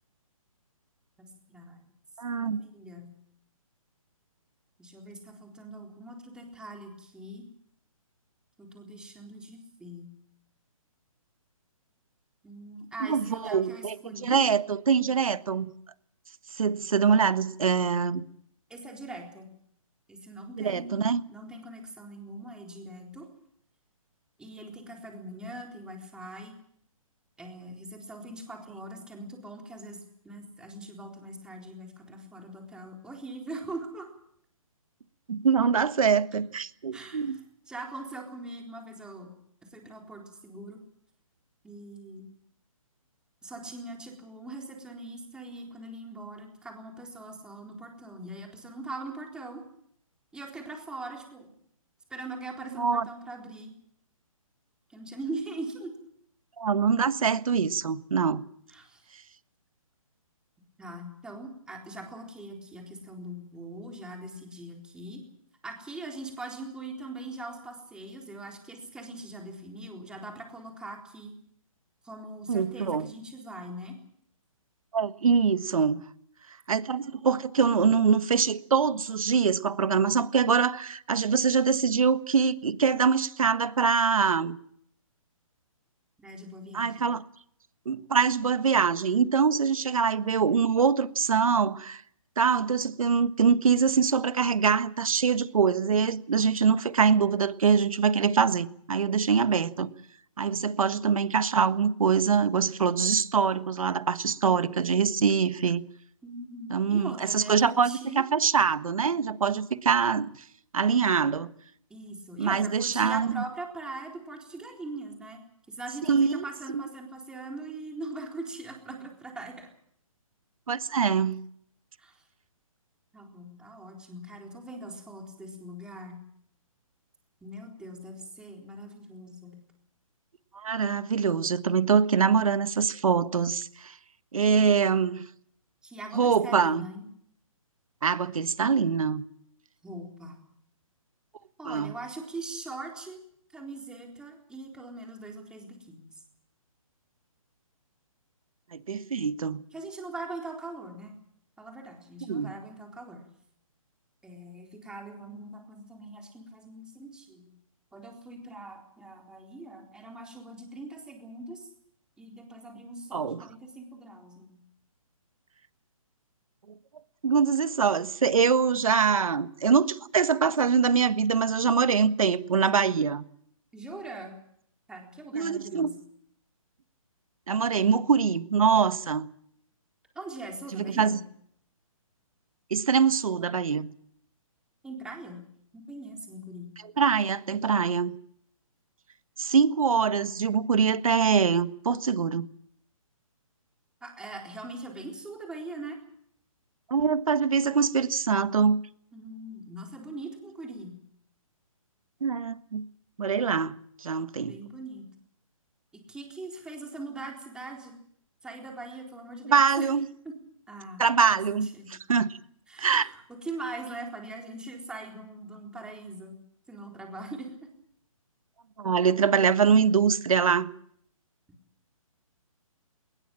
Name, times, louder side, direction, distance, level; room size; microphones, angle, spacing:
voice 1, 1.2-1.8 2.4-3.1 4.8-7.5 8.6-10.1 12.4-14.5 18.7-19.5 20.1-23.3 24.4-26.5 27.4-30.0 30.2-34.1 36.9-39.3 39.7-40.8 41.6-42.3 43.4-49.6 50.3-51.5 52.1-53.7 54.9-56.0 58.7-59.0 60.8-65.2 65.6-71.3 72.0-73.9 86.2-87.1 100.6-100.7 106.2-108.2 111.9-115.4 115.7-119.7 122.0-122.3 123.1-126.2 127.4-129.6 135.8-137.1 139.8-140.4 141.6-143.2 143.5-146.1 149.7-151.1 151.6-153.2 154.2-157.6 157.9-161.7 162.2-164.6 173.7-174.3 174.9-175.9 180.1-181.2 184.8-185.4 185.7-186.7 194.0-196.0 199.1-201.0 204.5-205.1 205.9-208.0 208.4-209.9 210.2-210.4 210.7-211.0 211.3-211.9 212.7-216.4 216.7-217.7, right 2 dB, 5° right, 3.9 m, -41 dB
voice 2, 2.2-2.6 13.0-15.7 16.6-18.2 20.6-21.2 35.3-37.4 52.8-53.1 56.6-58.4 72.5-73.1 74.9-76.0 76.7-84.6 86.7-87.2 87.8-92.0 92.4-99.9 100.4-105.8 106.7-110.3 110.7-111.5 112.4-113.4 116.1-116.4 116.7-116.8 120.7-121.4 130.5-133.9 134.3-135.2 136.1-136.9 138.0-139.2 141.7-141.9 148.7-149.6 152.3-152.5 163.1-163.4 167.2-173.2 175.3-175.9 177.5-179.3 180.7-181.2 182.7-183.9 187.0-188.1 189.4-192.5 196.9-198.8 202.2-202.9 203.2-204.5 209.4-210.0 211.0-211.7 212.1-212.4 212.8-213.1 218.8-220.7, right 6 dB, 70° right, 1.5 m, -24 dB
20.5 x 19.5 x 7.6 m
hypercardioid pair, 155°, 18 cm